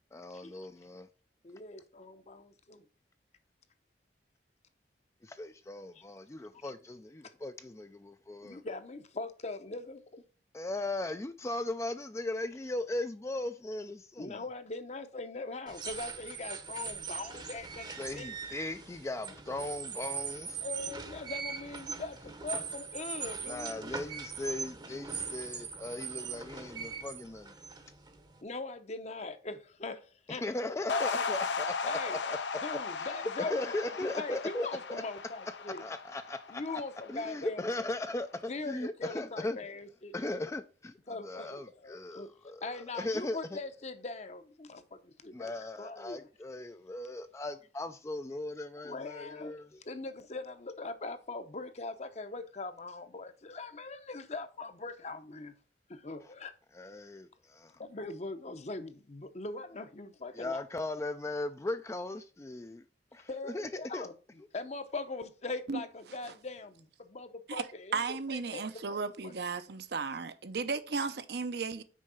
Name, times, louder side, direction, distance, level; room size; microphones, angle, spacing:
voice 1, 0.1-1.1 5.2-8.6 10.5-14.4 18.0-20.6 23.5-27.5 30.3-35.0 35.5-36.8 37.1-39.6 40.1-43.6 45.3-49.8 56.2-56.3 56.7-57.8 60.3-62.8 63.1-64.1, left 2 dB, 15° left, 0.3 m, -38 dB
voice 2, 1.4-2.8 7.2-7.3 8.4-10.2 14.2-18.3 20.6-23.8 28.4-31.2 31.8-32.2 32.6-33.8 34.1-35.8 36.5-37.6 38.5-40.1 41.1-45.5 45.8-46.2 48.8-49.5 49.8-55.6 55.9-56.5 57.8-60.6 63.3-64.1 64.5-68.6 68.9-69.3, left 3 dB, 40° left, 0.7 m, -41 dB
sound 1, 15.7-28.4, right 6 dB, 25° right, 0.8 m, -41 dB
sound 2, 30.9-37.4, left 5 dB, 85° left, 0.7 m, -36 dB
voice 3, 67.9-71.8, right 4 dB, 65° right, 0.7 m, -35 dB
6.3 x 4.6 x 5.4 m
head